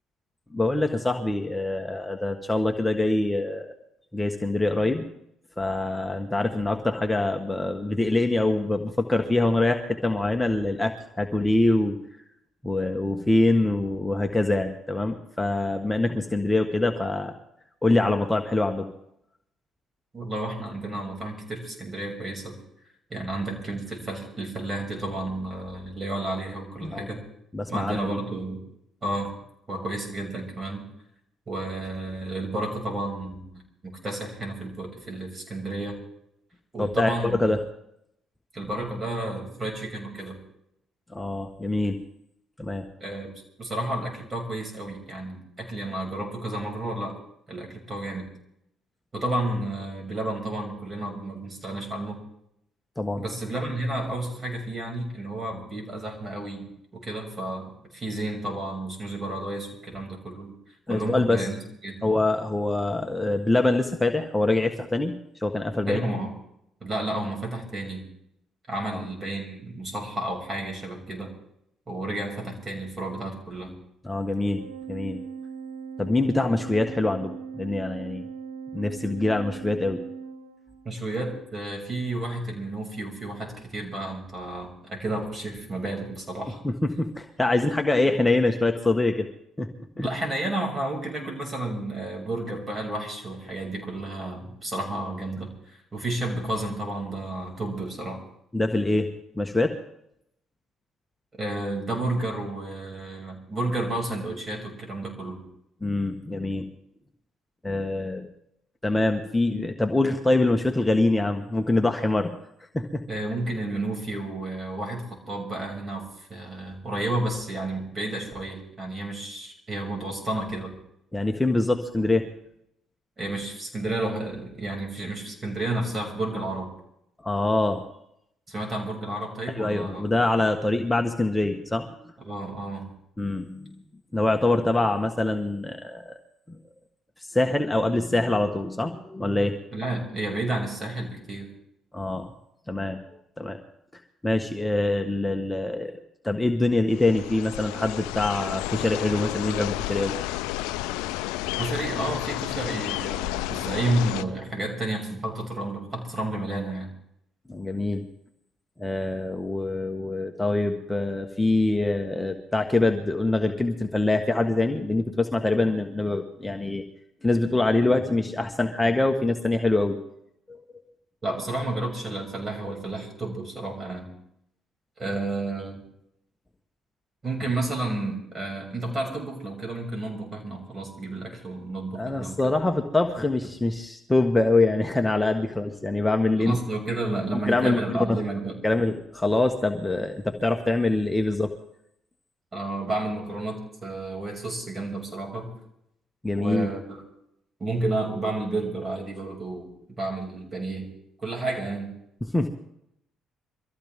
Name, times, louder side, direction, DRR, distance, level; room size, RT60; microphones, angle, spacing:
voice 1, 0.5-3.7 4.1-5.0 5.6-12.0 12.6-17.4 17.8-18.9 26.8-27.1 27.5-28.1 36.8-37.6 41.1-42.0 42.6-42.8 53.0-53.2 60.9-61.5 62.0-65.1 65.4-66.0 68.9-69.0 74.0-75.2 76.0-78.2 78.7-80.0 86.6-89.3 89.6-89.7 90.0-90.1 98.5-99.7 105.8-106.7 107.6-108.3 108.8-112.3 112.7-113.0 121.1-122.3 127.2-127.8 129.5-131.9 133.2-133.8 134.1-136.2 136.5-136.6 137.2-139.6 141.9-142.3 142.7-143.0 143.4-143.6 144.2-145.9 146.2-150.1 157.5-158.0 158.8-166.8 167.2-170.0 170.5-170.6 181.9-186.6 187.4-188.2 188.6-191.5 196.2-196.7 202.2-202.5, left 2 dB, 15° left, 4 dB, 1.5 m, -24 dB
voice 2, 20.1-22.5 23.1-27.2 27.7-28.6 29.0-29.3 29.7-30.8 31.5-33.4 33.8-36.0 36.7-37.5 38.5-40.4 43.0-43.3 43.6-47.2 47.5-48.3 49.1-52.2 53.2-60.5 60.9-62.1 65.9-66.4 66.8-68.1 68.7-71.3 71.9-73.7 80.8-86.6 90.0-98.2 101.4-105.4 113.1-120.7 123.2-126.7 128.5-130.1 132.2-132.9 139.7-141.5 151.6-156.9 171.2-174.1 175.0-175.8 177.2-182.5 186.4-188.5 192.5-195.5 196.4-197.0 197.6-199.7 200.0-200.9 201.2-201.9, right 2 dB, 35° right, 2 dB, 6.6 m, -31 dB
Organ, 74.5-81.1, right 6 dB, 80° right, 3.6 m, -39 dB
sound 1, 146.9-154.3, left 16 dB, 85° left, 0.5 m, -31 dB
24.0 x 14.5 x 3.7 m, 0.77 s
supercardioid pair, 60°, 0 cm